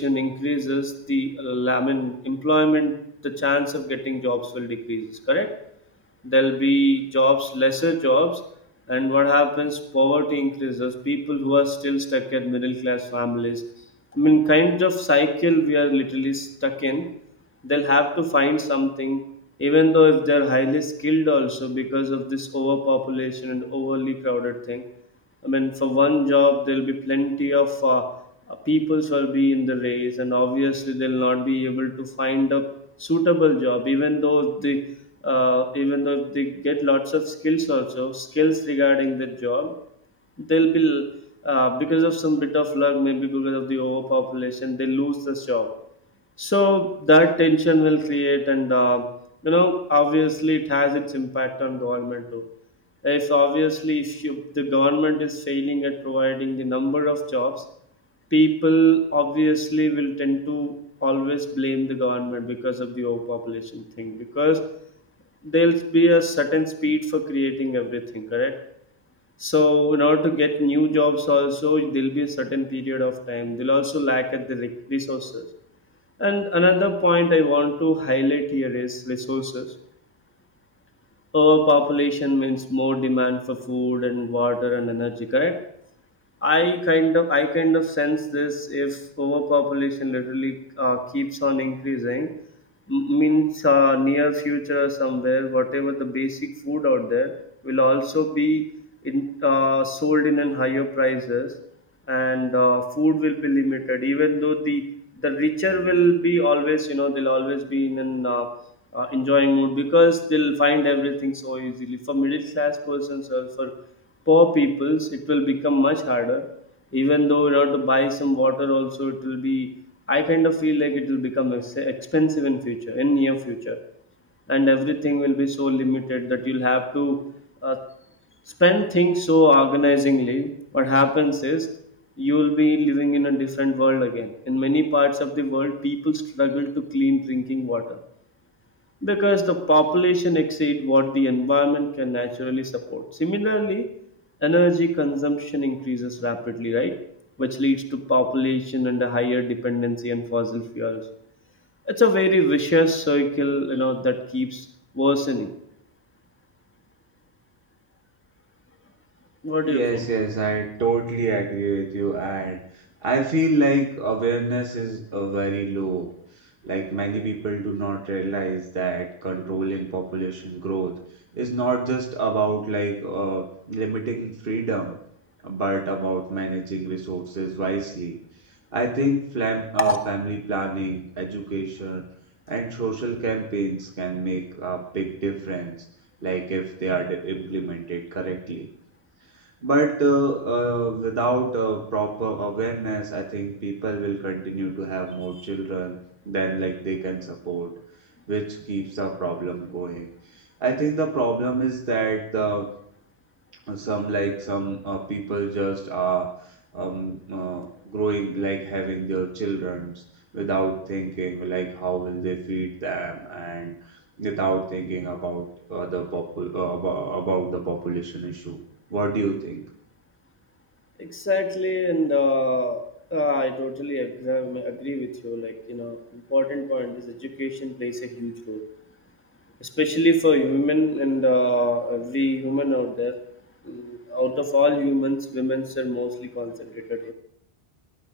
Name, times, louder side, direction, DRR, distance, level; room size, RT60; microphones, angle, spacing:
voice 1, 0.0-2.9 3.2-5.5 6.2-8.4 8.9-13.6 14.1-17.1 17.6-19.2 19.6-24.8 25.4-28.0 28.5-32.6 33.0-34.8 35.2-39.7 40.4-41.0 41.4-45.7 46.4-49.0 49.4-52.4 53.0-57.5 58.3-60.7 61.0-64.6 65.4-68.5 69.4-75.4 76.2-79.7 81.3-85.6 86.4-92.3 92.9-97.3 97.6-98.6 99.0-101.5 102.1-104.8 105.2-108.5 108.9-113.7 114.3-116.4 116.9-119.7 120.1-123.8 124.5-127.2 127.6-127.8 128.6-130.5 130.7-131.7 132.2-138.0 139.0-143.8 144.4-146.9 147.4-151.0 151.9-154.6 154.9-155.5 159.4-160.0 221.0-222.8 223.1-228.6 229.6-233.1 233.6-237.1, left 1 dB, 10° left, 6 dB, 1.6 m, -22 dB
voice 2, 159.6-166.1 166.4-170.9 171.3-175.0 175.4-178.2 178.7-182.0 182.5-185.9 186.2-188.7 189.4-196.0 196.3-197.7 198.3-202.7 203.7-210.0 210.3-218.6 218.9-219.6, right 3 dB, 60° right, 2 dB, 1.7 m, -26 dB
19.5 x 12.0 x 5.2 m, 0.70 s
omnidirectional pair, 1.1 m